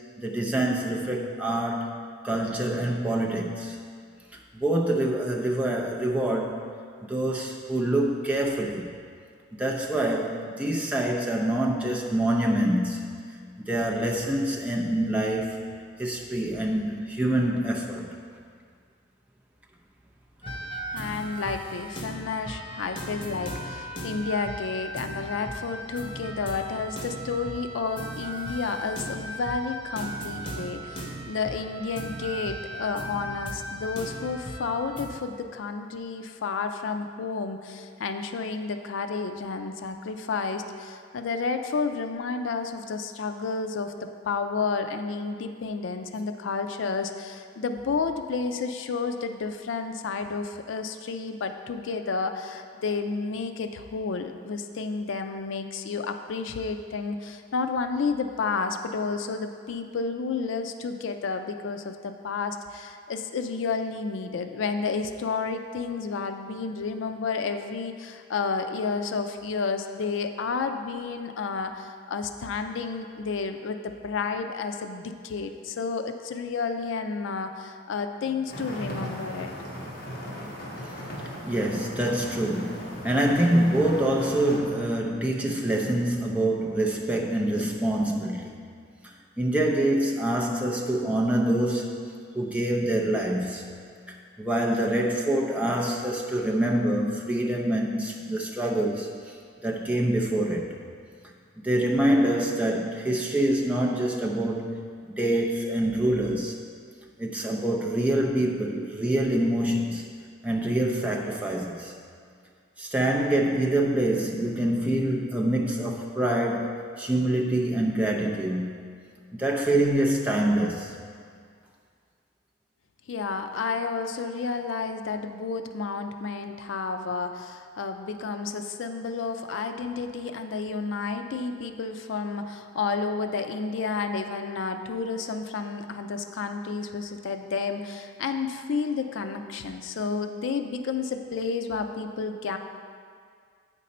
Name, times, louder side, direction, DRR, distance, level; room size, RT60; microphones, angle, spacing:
voice 1, 0.2-1.9 2.2-3.8 4.5-6.7 7.0-8.9 9.5-15.7 16.0-18.1 20.4-20.6 81.4-88.6 89.4-92.0 92.3-99.3 99.6-100.8 101.6-104.8 105.1-106.6 107.2-110.0 110.4-111.9 112.8-119.0 119.3-120.9, right 1 dB, 10° right, -2 dB, 0.6 m, -26 dB
sound 1, 20.4-35.1, right 1 dB, 25° left, 0.8 m, -37 dB
voice 2, 20.9-79.5 123.1-142.6, left 4 dB, 85° left, 7 dB, 0.4 m, -31 dB
sound 2, 78.5-84.6, equal, 50° left, 1.4 m, -37 dB
8.3 x 5.3 x 4.2 m, 2.1 s
head